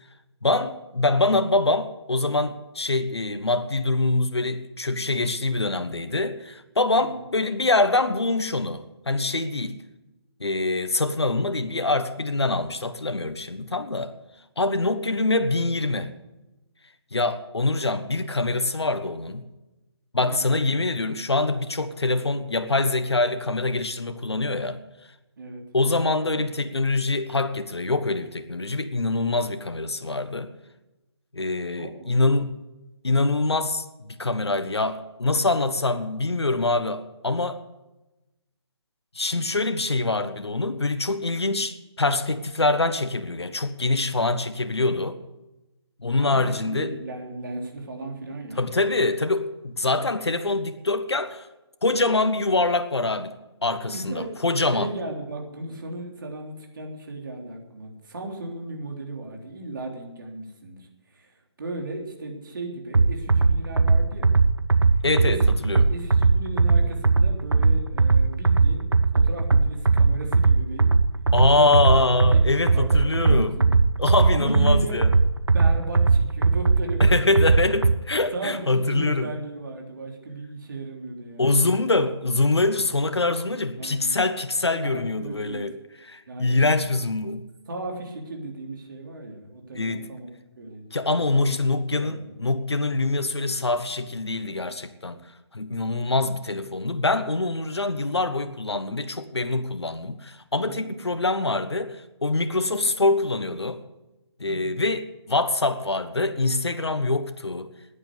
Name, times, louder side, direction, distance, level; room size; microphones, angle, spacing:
voice 1, 0.4-9.8 10.4-14.1 14.6-16.1 17.1-19.4 20.1-24.8 25.7-30.5 31.3-32.5 33.0-37.6 39.1-45.2 46.0-46.9 48.6-51.5 51.8-53.3 53.6-54.9 65.0-65.9 71.3-73.5 74.0-75.1 77.0-79.3 81.4-85.8 86.1-87.4 89.7-90.0 90.9-95.2 95.5-103.8 104.4-107.7, left 2 dB, 70° left, 1.3 m, -24 dB
voice 2, 20.2-20.6 25.4-25.6 31.7-32.3 46.2-48.8 53.9-54.4 54.7-64.3 65.2-65.5 65.9-70.9 71.6-71.8 72.3-72.4 72.7-73.7 74.3-75.0 75.5-77.2 78.3-81.6 83.8-84.2 84.8-85.7 86.3-86.6 87.7-90.3 90.6-90.9 91.3-92.3 100.6-101.0 104.4-104.8, right 2 dB, 50° right, 3.4 m, -36 dB
sound 1, 62.9-77.9, right 4 dB, 65° right, 0.9 m, -19 dB
15.0 x 9.9 x 8.3 m
figure-of-eight pair, 145°, 14 cm